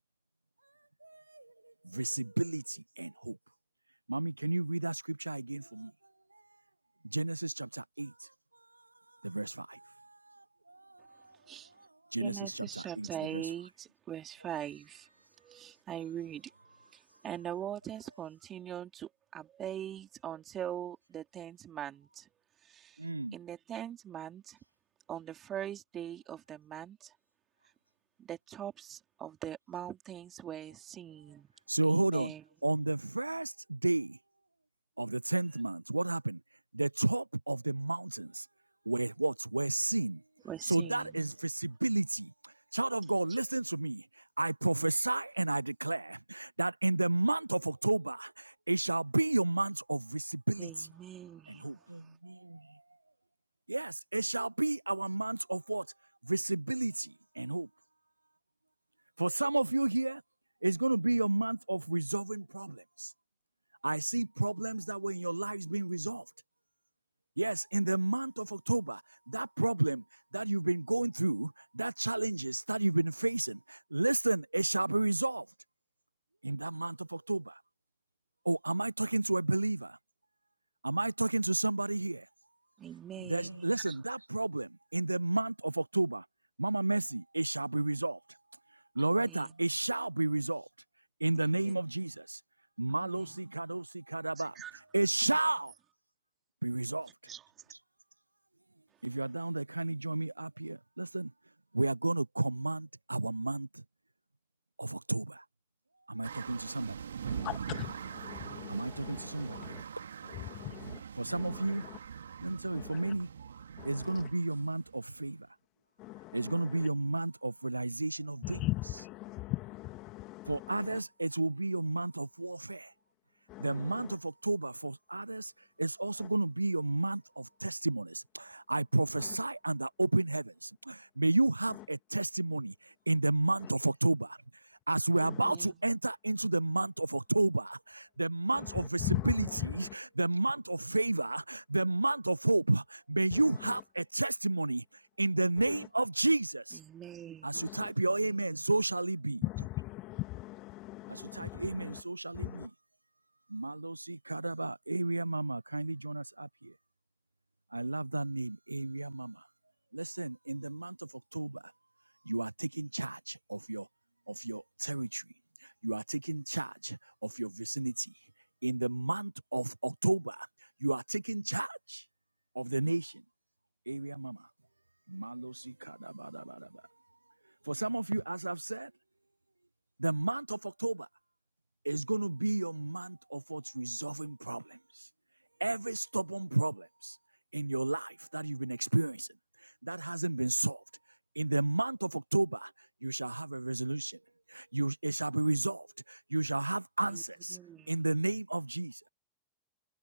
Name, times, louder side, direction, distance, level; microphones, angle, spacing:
voice 1, 1.0-3.4 4.1-5.9 6.3-6.4 7.0-8.3 9.2-13.4 23.0-23.4 31.7-32.3 32.6-34.2 35.0-36.4 36.7-38.5 38.9-40.2 40.6-50.9 51.5-52.8 53.7-55.9 56.2-57.7 59.2-60.2 60.6-63.1 63.8-66.3 67.4-70.0 70.3-75.5 76.4-77.6 78.4-80.0 80.8-82.3 83.2-86.3 86.6-88.2 89.0-90.7 91.2-92.4 92.8-94.6 94.9-95.7 96.6-97.1 99.0-101.3 101.7-103.8 104.8-105.4 106.1-107.1 108.7-109.5 111.2-111.9 112.4-113.3 113.8-115.5 116.3-118.6 120.5-122.9 123.6-125.5 125.8-134.3 134.7-146.8 147.4-149.4 151.1-152.7 153.5-156.7 157.7-159.5 159.9-161.6 162.3-163.9 164.3-165.3 165.6-168.1 168.6-170.5 170.8-172.0 172.5-173.2 173.9-174.5 175.1-176.8 177.6-178.9 180.0-181.1 181.8-185.1 185.6-187.2 187.5-189.3 189.6-190.8 191.4-192.7 193.0-194.2 194.5-197.6 197.9-199.1, right 2 dB, 85° right, 0.4 m, -32 dB
voice 2, 12.2-15.1 15.4-16.5 16.9-22.3 22.6-23.1 23.3-24.6 25.1-27.2 28.2-31.5 31.9-32.4 40.4-41.3 50.6-52.1 82.8-83.9 89.0-89.5 91.4-91.8 92.9-93.4 94.4-94.8 95.3-95.4 97.3-97.4 135.2-135.7 146.7-147.7 197.1-197.2 197.5-197.9, right 10 dB, 30° right, 4.1 m, -43 dB
sound 1, 106.2-115.3, right 7 dB, 70° right, 4.2 m, -43 dB
voice 3, 107.2-109.8 110.2-112.0 112.7-113.2 113.8-114.3 116.0-116.9 118.4-121.0 123.5-124.2 126.2-126.3 129.1-129.4 131.7-131.8 133.6-133.7 135.1-135.5 138.5-139.9 143.3-143.8 145.6-145.9 147.5-147.9 149.4-152.0 152.3-152.7, left 19 dB, 40° left, 2.8 m, -40 dB
figure-of-eight pair, 90°, 0 cm